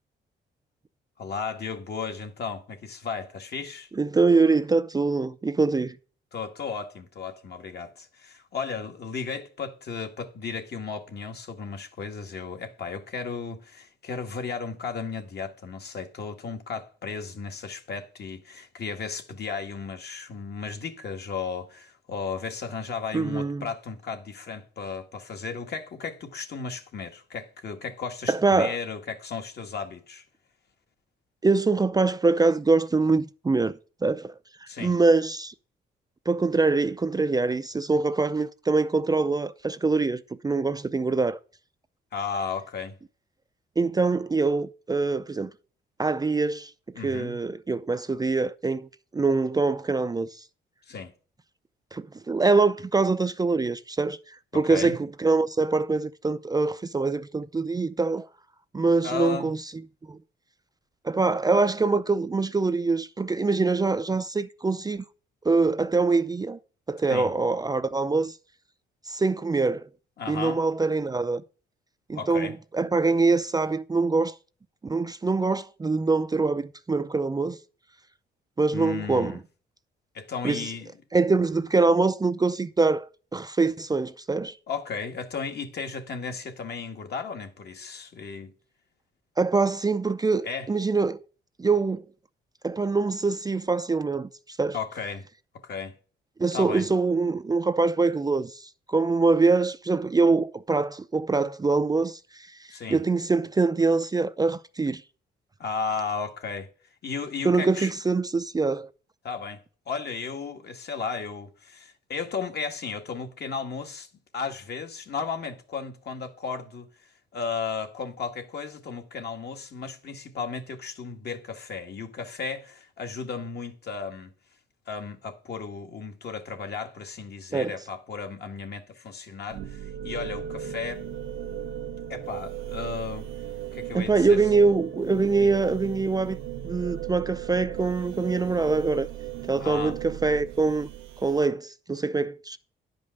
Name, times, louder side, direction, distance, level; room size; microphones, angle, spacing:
voice 1, 1.2-3.9 6.3-30.2 34.7-34.9 42.1-43.0 47.0-47.4 50.9-51.1 54.5-54.9 59.0-59.5 67.1-67.3 70.2-70.6 72.1-72.6 78.7-79.4 80.1-80.9 84.7-88.5 90.4-90.7 94.7-95.2 95.6-96.0 96.5-96.9 102.7-103.0 105.6-106.7 107.0-107.9 109.2-109.6 109.9-114.1 114.3-124.3 124.9-131.0 132.1-133.3 133.7-134.4 135.4-135.5 139.6-140.0, left 5 dB, 55° left, 1.9 m, -34 dB
voice 2, 4.0-6.0 23.1-23.6 28.3-28.8 31.4-33.8 34.0-34.3 34.6-35.5 36.3-41.4 43.8-45.5 46.0-46.7 47.0-48.9 49.1-50.4 51.9-58.3 58.7-59.6 60.1-60.2 61.0-65.0 65.4-66.6 66.9-68.4 69.1-69.8 70.3-71.4 72.1-74.3 74.8-77.6 78.6-79.4 80.4-80.7 81.1-84.6 89.4-91.2 91.6-92.0 92.6-94.8 96.4-105.0 107.4-108.9 127.5-127.7 133.9-136.4 136.6-139.1 139.5-140.9 141.2-142.6, right 3 dB, 20° right, 0.5 m, -24 dB
sound 1, 129.5-141.5, right 10 dB, 85° right, 1.3 m, -36 dB
10.5 x 5.3 x 6.6 m
cardioid pair, 90°, 20 cm